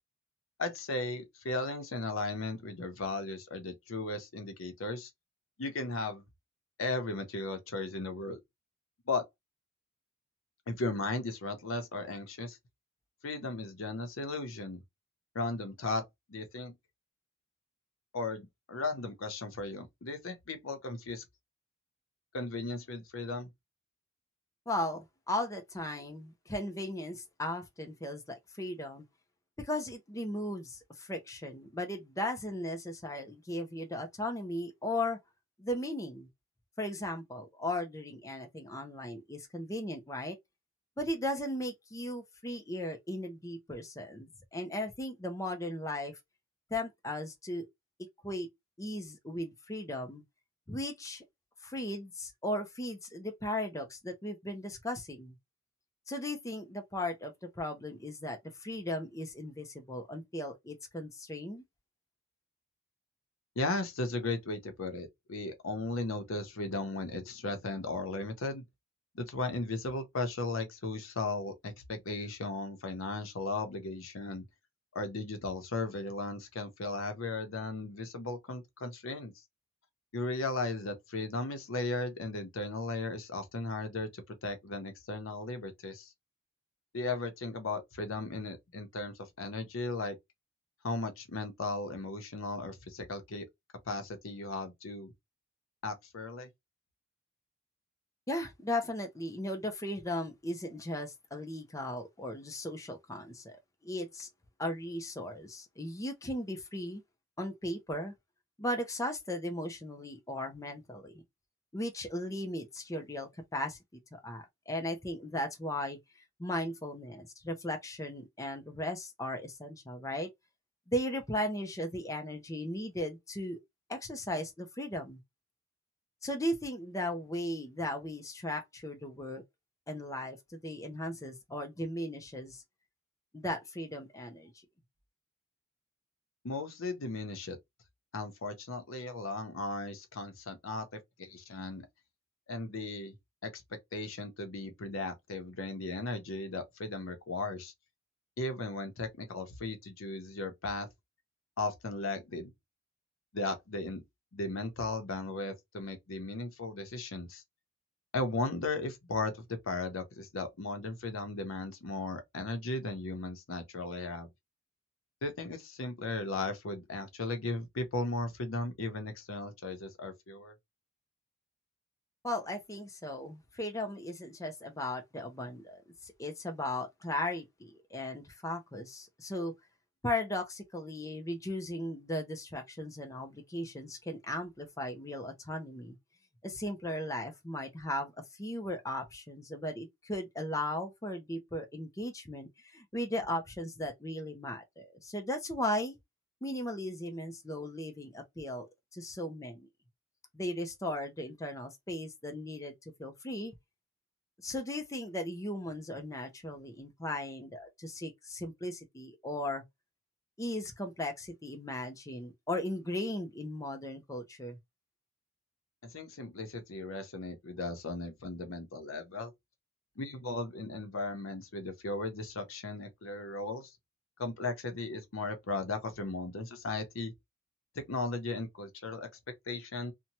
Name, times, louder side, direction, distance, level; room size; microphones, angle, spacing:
voice 1, 0.6-5.1 5.6-6.2 6.8-8.4 9.1-9.3 10.7-12.6 13.2-14.8 15.3-16.0 16.3-16.7 18.1-21.2 22.3-23.5 63.6-68.6 69.1-74.4 74.9-79.3 80.1-86.1 86.9-90.2 90.8-93.5 93.9-95.1 95.8-96.5 136.4-137.6 138.1-141.9 142.5-143.1 143.4-143.6 143.9-147.7 148.4-150.9 151.6-152.5 153.3-154.0 154.3-157.4 158.1-164.3 165.2-170.5 215.9-219.3 220.0-223.7 224.2-227.1 227.8-229.1 229.5-229.9, left 2 dB, 80° left, 0.7 m, -36 dB
voice 2, 24.7-29.0 29.6-35.2 35.6-36.3 36.8-40.4 41.0-46.2 46.7-47.7 48.2-48.5 48.8-50.2 50.7-51.2 51.6-55.4 56.1-61.6 98.3-103.6 103.8-104.3 104.6-107.0 107.4-108.1 108.6-111.2 111.7-113.8 114.2-116.0 116.4-120.3 120.9-123.6 123.9-125.2 126.2-129.4 129.9-132.6 133.3-134.5 172.2-179.5 180.0-186.0 186.4-196.0 196.4-198.7 198.9-199.7 200.3-202.7 203.0-203.5 204.4-209.6 210.4-214.6, left 1 dB, 15° left, 0.5 m, -37 dB
2.8 x 2.2 x 2.8 m
head